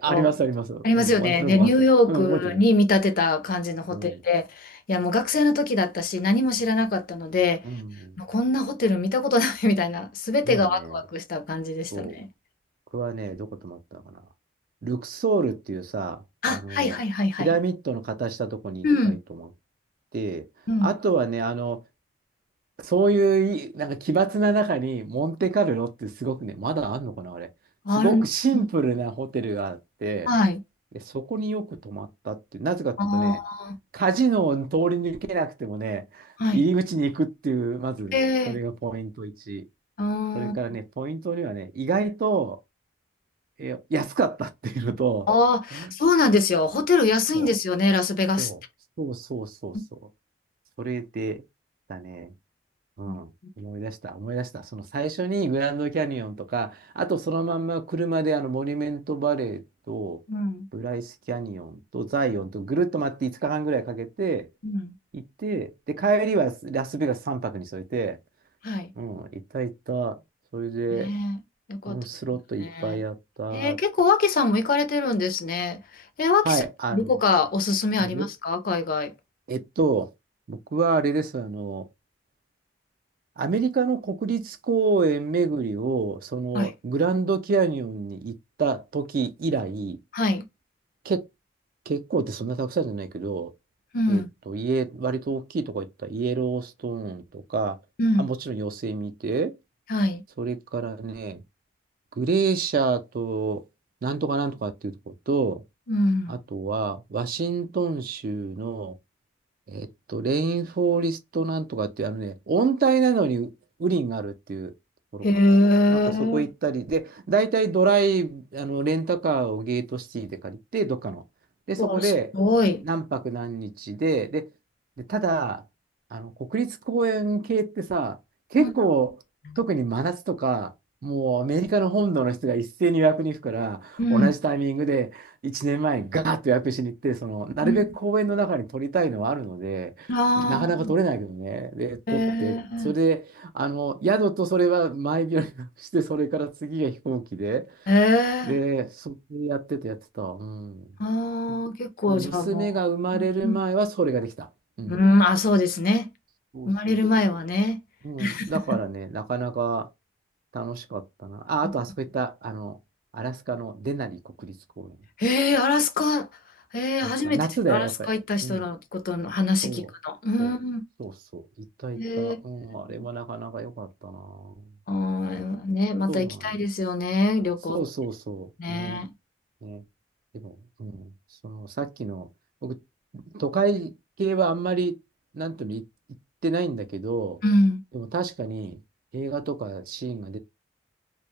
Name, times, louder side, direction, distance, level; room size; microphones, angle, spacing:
voice 1, 0.0-1.7 2.1-2.6 3.9-4.2 7.6-8.1 10.5-10.9 11.9-12.2 12.9-14.2 14.8-17.0 17.4-19.2 20.1-20.5 20.8-21.8 22.8-27.5 28.0-30.3 30.9-33.4 33.9-36.3 36.5-38.2 38.5-39.6 40.3-42.6 43.6-45.3 45.7-45.9 47.3-47.5 48.4-48.6 49.0-49.8 50.8-51.4 51.9-52.3 53.0-53.3 53.6-59.6 59.9-60.2 60.7-64.5 65.1-68.2 69.0-70.2 70.5-71.1 71.9-73.8 76.5-77.1 78.0-78.3 79.5-80.1 80.5-81.8 83.4-90.0 91.1-91.3 91.9-93.5 94.1-97.8 98.2-99.5 100.4-101.4 102.2-103.7 104.0-105.6 106.3-109.0 109.7-113.5 113.8-114.7 115.1-115.2 115.9-116.0 116.3-121.2 121.7-122.3 122.8-124.5 125.0-125.6 126.1-128.2 128.5-129.1 129.6-130.7 131.0-140.1 140.4-142.6 142.8-147.7 148.4-150.8 152.1-154.5 154.8-155.0 156.5-157.0 158.0-159.9 160.5-162.8 163.1-165.0 167.0-168.1 168.4-168.6 169.6-169.9 170.4-170.5 171.0-171.4 171.8-174.5 176.1-176.4 177.7-179.0 179.6-179.8 180.3-180.5 180.8-181.1 181.4-182.3 182.6-182.8 183.1-183.9 184.2-185.0 185.3-185.8 186.4-187.4 187.9-188.8 189.1-190.4, right 4 dB, 50° right, 0.3 m, -27 dB
voice 2, 0.8-7.6 8.2-12.3 16.4-17.5 18.8-19.2 20.7-20.9 27.8-28.2 28.5-28.6 30.3-30.6 33.0-33.8 36.4-36.6 38.1-38.6 40.0-40.6 45.3-48.5 49.7-49.8 53.1-53.2 60.3-60.7 64.6-64.9 68.6-68.9 70.9-71.4 71.7-72.0 72.6-73.0 73.5-75.8 76.2-76.6 76.9-79.1 86.5-86.7 90.1-90.4 93.9-94.3 98.0-98.3 99.9-100.2 105.9-106.4 115.2-116.4 121.8-122.8 128.6-128.7 134.0-134.3 137.6-137.8 140.1-140.9 142.1-142.9 147.9-148.5 151.0-152.7 153.1-153.6 154.9-156.1 156.7-157.8 158.2-158.5 161.6-161.7 165.2-166.3 166.7-167.4 167.7-170.8 171.9-172.4 172.9-173.1 174.9-177.8 178.6-179.1 187.4-187.8, left 2 dB, 50° left, 0.4 m, -23 dB
2.1 x 2.0 x 2.9 m
head